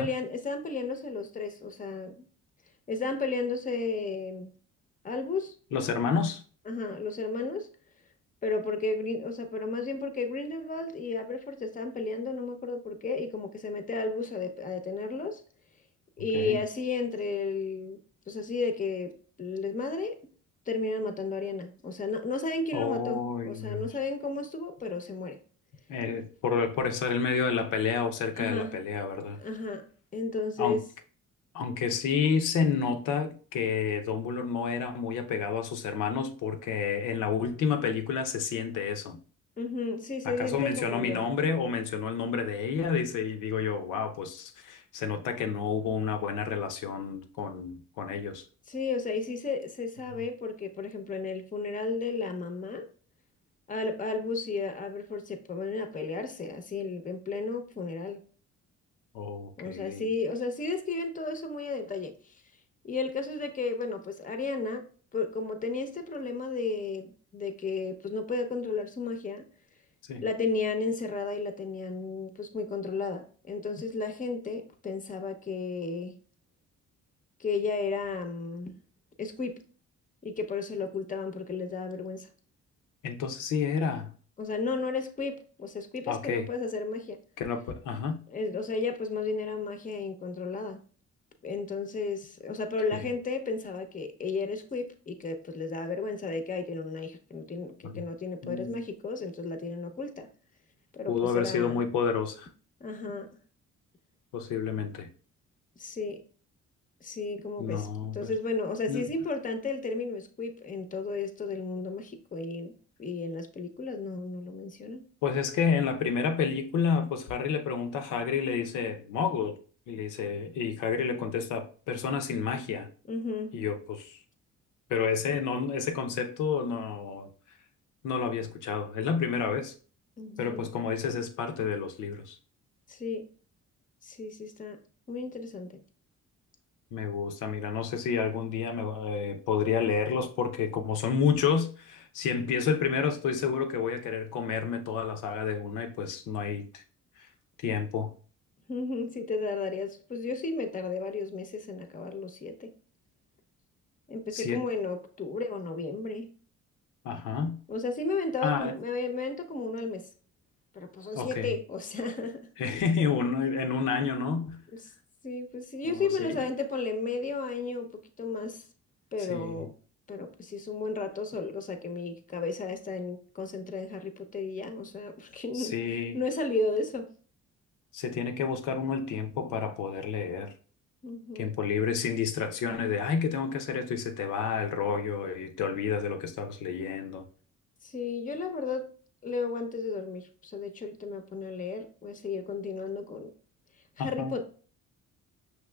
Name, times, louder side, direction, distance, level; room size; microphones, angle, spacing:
voice 1, 0.0-2.2 2.9-4.5 5.0-5.5 6.7-7.7 8.4-15.4 16.2-18.0 18.3-19.1 19.4-20.2 20.7-25.4 28.4-28.8 29.4-30.8 39.6-41.3 48.7-52.9 53.7-58.2 59.6-62.3 62.8-64.8 65.1-69.4 70.2-76.2 77.4-78.8 79.2-79.7 80.2-82.3 84.4-87.2 88.3-90.8 91.4-100.3 100.9-101.9 102.8-103.3 105.8-106.3 107.0-107.9 108.1-112.7 113.0-115.0 123.1-123.6 130.2-130.7 132.9-133.2 134.0-134.8 135.1-135.8 148.7-152.7 154.1-156.3 157.7-160.1 160.7-162.4 165.2-168.6 169.1-169.7 170.1-177.1 181.0-181.5 187.8-188.9 189.2-193.3 194.0-194.5, left 4 dB, 25° left, 0.7 m, -33 dB
voice 2, 5.7-6.4 16.3-16.6 22.7-23.9 25.9-29.4 30.6-30.8 31.5-39.2 40.2-48.5 59.1-60.1 70.1-70.2 83.0-84.1 86.1-86.5 87.4-88.2 92.9-93.1 97.8-98.0 98.4-98.8 101.1-102.5 104.3-105.1 107.6-108.3 108.9-109.1 115.2-119.6 119.9-122.9 123.5-124.2 124.9-127.3 128.0-129.7 130.4-132.4 136.9-146.8 147.2-147.3 147.6-148.1 154.3-154.6 157.0-157.6 158.4-158.8 161.1-161.5 162.6-164.6 165.8-166.5 169.3-169.6 175.5-176.2 177.9-180.5 181.4-187.2 194.0-194.4, left 6 dB, 90° left, 0.7 m, -30 dB
6.1 x 2.9 x 2.2 m
cardioid pair, 90°, 30 cm